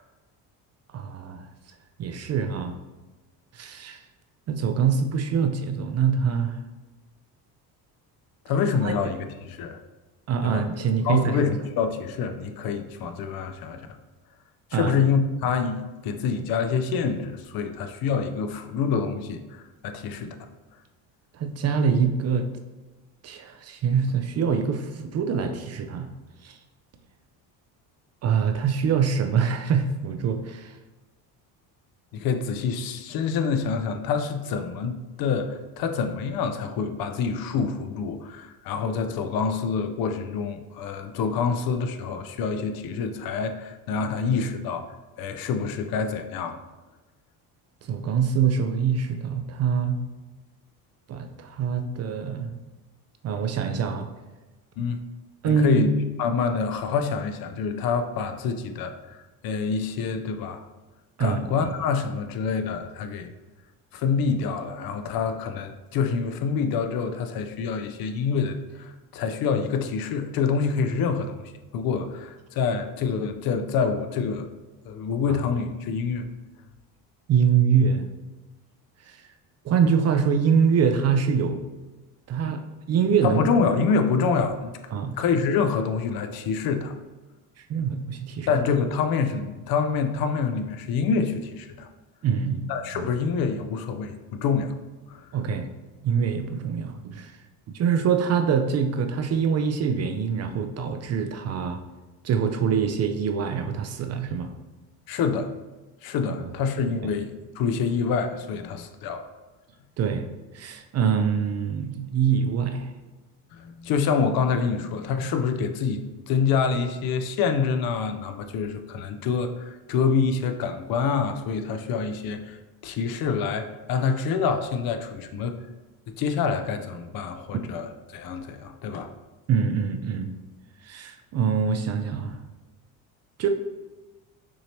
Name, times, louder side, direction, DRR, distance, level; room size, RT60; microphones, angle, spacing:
voice 1, 0.9-1.5 2.0-2.7 3.5-4.0 4.5-6.6 8.8-9.0 10.3-11.6 14.7-14.9 21.4-22.5 23.2-26.1 26.4-26.6 28.2-30.7 47.9-50.0 51.1-52.5 53.2-54.1 55.4-55.9 61.2-61.7 75.3-75.4 77.3-78.0 79.1-79.2 79.6-81.6 82.3-82.6 82.9-83.4 84.9-85.1 87.7-88.5 92.2-93.1 95.3-95.7 96.0-97.3 97.7-101.8 102.2-104.5 106.2-106.3 110.0-110.3 110.5-112.9 129.5-130.3 130.8-132.4 133.4-133.5, right 6 dB, 40° right, 7 dB, 0.5 m, -24 dB
voice 2, 8.5-9.8 10.4-10.7 11.0-13.9 14.7-20.4 32.1-44.9 45.2-46.6 54.8-55.0 55.4-55.9 56.2-60.6 61.2-63.3 63.9-74.5 74.8-76.3 83.2-84.7 85.2-87.0 88.5-91.9 92.7-94.8 95.1-95.3 105.1-105.5 106.0-109.3 113.6-122.6 122.8-125.6 126.1-129.1, left 5 dB, 60° left, 8 dB, 0.6 m, -26 dB
6.2 x 2.8 x 3.0 m, 1.2 s
cardioid pair, 110°, 41 cm